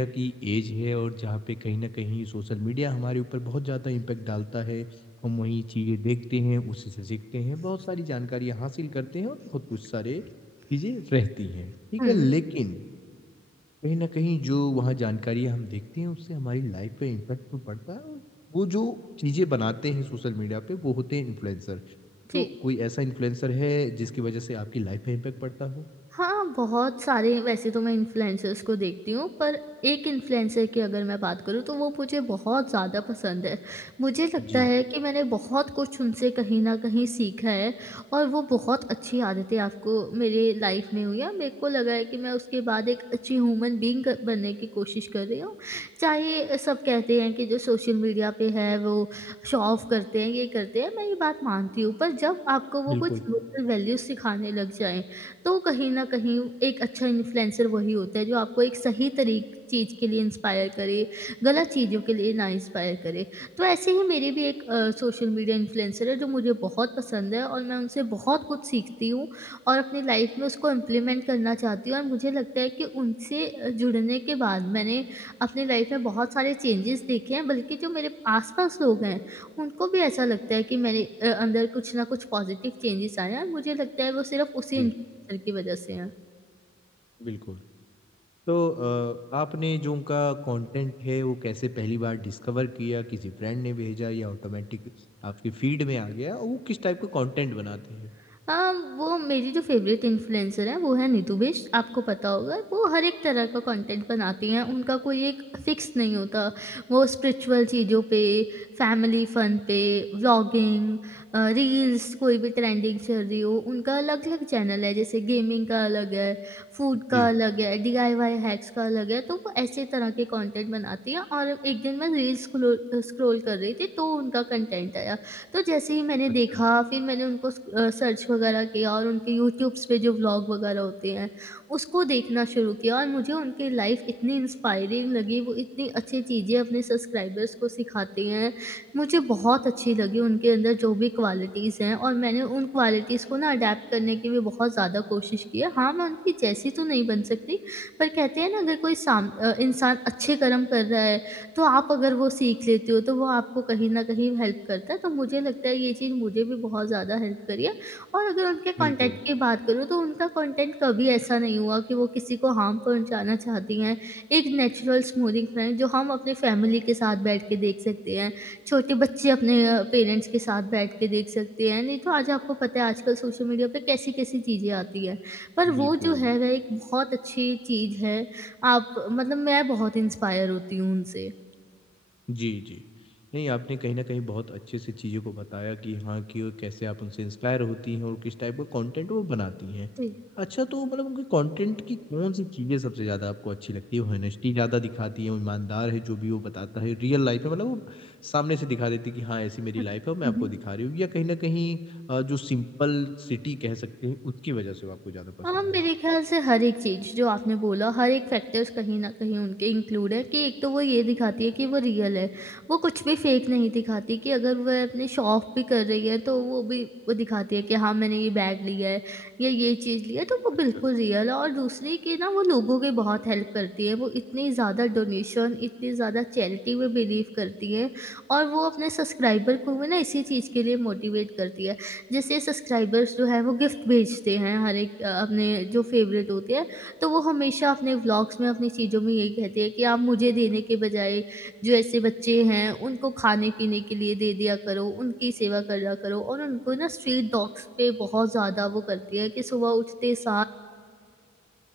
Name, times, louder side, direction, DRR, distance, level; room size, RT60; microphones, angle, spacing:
voice 1, 0.0-4.9 5.2-10.2 10.7-12.8 13.8-18.2 18.5-21.8 22.3-25.9 34.4-34.7 52.9-53.2 84.8-84.9 87.2-87.6 88.5-94.8 95.2-98.1 117.1-117.3 126.5-126.6 158.8-159.2 175.7-176.3 182.3-182.8 183.3-189.9 190.4-201.8 202.1-205.5, left 2 dB, 30° left, 15 dB, 0.7 m, -29 dB
voice 2, 26.1-59.4 59.7-82.1 82.3-84.9 85.3-86.1 98.5-181.3 190.0-190.1 200.2-200.5 205.4-250.4, right 1 dB, 15° right, 14 dB, 0.6 m, -25 dB
27.0 x 18.5 x 8.7 m, 2.2 s
head